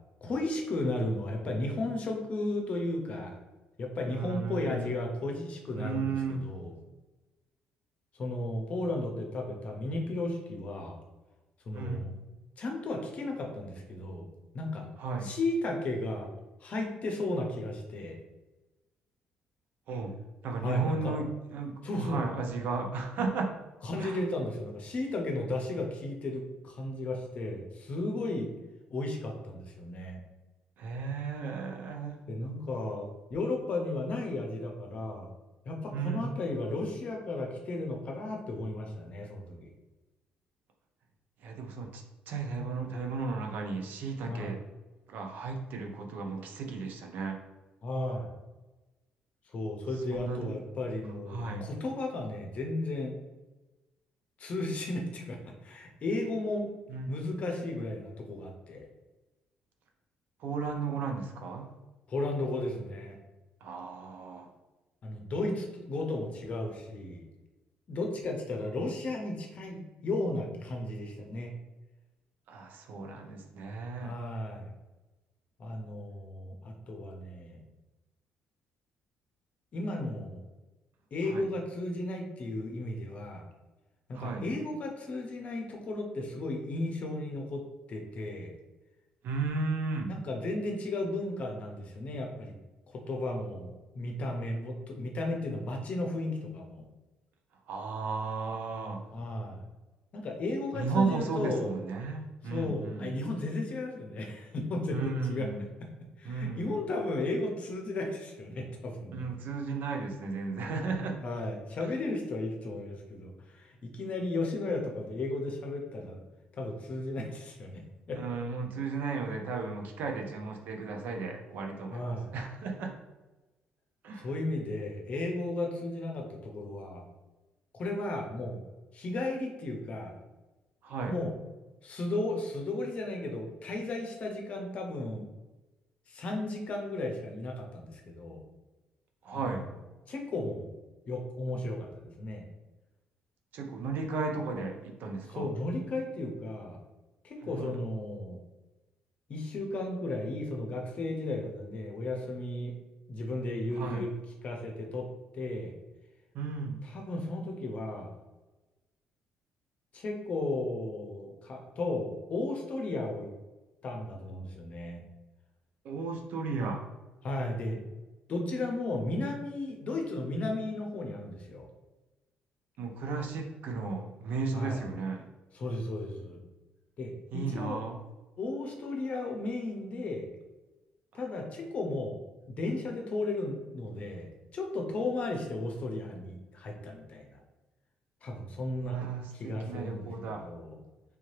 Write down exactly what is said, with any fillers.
恋しくなるのはやっぱり日本食というか、やっぱり日本っぽい味が恋しくなるんですけど、そのポーランドで食べたミニピロシキは、その、うん、ちゃんとは聞けなかったんですけど、なんか椎茸が入ってそうな気がして、うん、なんか日本のなんか、はい、味が感じてたんですよ。なんか椎茸の出汁が効いてる感じがして、すごい美味しかったんですよね。へえ。で、なんかヨーロッパにはない味だから、やっぱこの辺りはロシアから来てるのかなって思いましたね、その時。いや、でもそのちっちゃい食べ物、食べ物の中に椎茸はい。が入ってることがもう奇跡でしたね。はい。そう、それであとはそんなに、やっぱりもうはい。言葉がね、全然通じないっていうか、英語もうん。難しいぐらいなとこがあって、ポーランド語なんですか？ポーランド語ですね。ああの、ドイツ語とも違うし、どっちかって言ったらロシアに近いような感じでしたね。あ、あ、そうなんですね。はい。あの、あとはね、今の英はい。語が通じないっていう意味では、なんかはい。う英語が通じないところってすごい印象に残ってて、ーん。なんか全然違う文化なんですよね、やっぱり言葉も見た目もっと、見た目っていうのは街の雰囲気とかも。あはい。なんか英語あ、日本が通じるもそうですもんと、ね。うんうそう、あ、ん。日本全然違いますよね。日本うん全然違う。うん。うん。日本多分英語通じないですよね、多分ね。うん、通じないですね、全然。はい。喋れる人はいると思いますけど、いきなり吉野家とかで英語で喋ったら多分通じないですよね。うん、もう通じないので、多分もう機械で注文してくださいで終わりと思います。はい。そういう意味で、英語が通じなかったところは、これはもう日帰りっていうか、はい。もう素通素通りじゃないけど、滞在した時間多分さんじかんぐらいしかいなかったんですけど、あはい。の、チェコもよ、面白かったですね。チェコ乗り換えとかで行ったんですそう、か？乗り換えっていうか、結構そはい。の、いっしゅうかんぐらい、その学生時代だったんで、お休み自分で融はい。通聞かせて取って、うん。多分その時は、チェコかとオーストリアを行ったんだと思うんですよね。オーストリア。はい。で、どちらも南、ドイツの南の方にあるんですよ。もうクラシックの名所ですはい。よね。そうです、そうです。で、いい一応、なオーストリアをメインで、ただチェコも電車で通れるので、ちょっと遠回りしてオーストリアに入ったみたいな、多分そんぁ。なわあ、素気がす敵な旅るんですけ行だ。ど、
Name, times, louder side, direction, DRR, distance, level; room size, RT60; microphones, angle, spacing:
voice 1, 0.2-3.4 3.8-6.8 8.2-11.0 11.7-12.1 12.6-14.3 14.5-14.9 15.2-16.3 16.6-18.2 20.6-21.2 21.8-22.2 23.8-28.5 28.9-30.2 32.3-35.3 35.7-39.7 44.3-44.6 47.8-48.3 49.5-53.2 54.4-56.7 57.1-58.9 62.1-63.2 65.0-67.3 67.9-71.5 74.0-74.7 75.6-77.6 79.7-80.4 81.1-83.4 84.1-87.6 87.9-88.5 90.1-92.5 93.1-96.8 99.1-99.6 100.1-101.7 102.4-105.5 106.2-109.3 111.2-116.2 116.6-117.8 118.1-118.2 121.9-122.3 124.2-127.0 127.8-128.6 128.9-130.1 131.1-131.3 131.8-135.3 136.1-138.5 140.1-140.7 141.1-142.4 145.3-146.8 147.2-148.4 149.3-152.8 153.1-154.1 154.4-155.1 155.3-155.7 156.9-158.1 159.9-163.3 163.8-165.0 167.2-167.8 168.3-171.7 174.5-174.8 175.5-176.4 177.0-177.8 178.4-180.3 181.1-182.2 182.5-187.4 188.2-189.0 189.3-190.8, left 2 dB, 45° left, 2 dB, 0.7 m, -34 dB
voice 2, 4.1-4.9 5.8-6.5 11.7-12.1 15.0-15.3 19.9-20.2 20.4-23.5 24.0-24.2 30.8-32.2 35.9-36.3 41.4-44.6 45.1-47.4 50.1-50.6 51.3-51.7 56.9-57.1 60.4-61.7 63.6-64.5 72.5-74.2 81.3-81.5 84.1-84.4 89.2-90.1 97.7-99.1 100.7-103.1 104.9-105.6 106.2-106.7 109.1-111.2 118.1-122.9 124.0-124.3 130.8-131.2 139.2-139.7 143.5-145.6 147.4-147.7 153.7-154.1 156.3-156.8 165.8-166.8 172.8-175.3 177.3-178.0 188.8-190.5, right 4 dB, 65° right, 4 dB, 0.5 m, -34 dB
3.4 x 2.7 x 3.2 m, 1.1 s
cardioid pair, 135°, 3 cm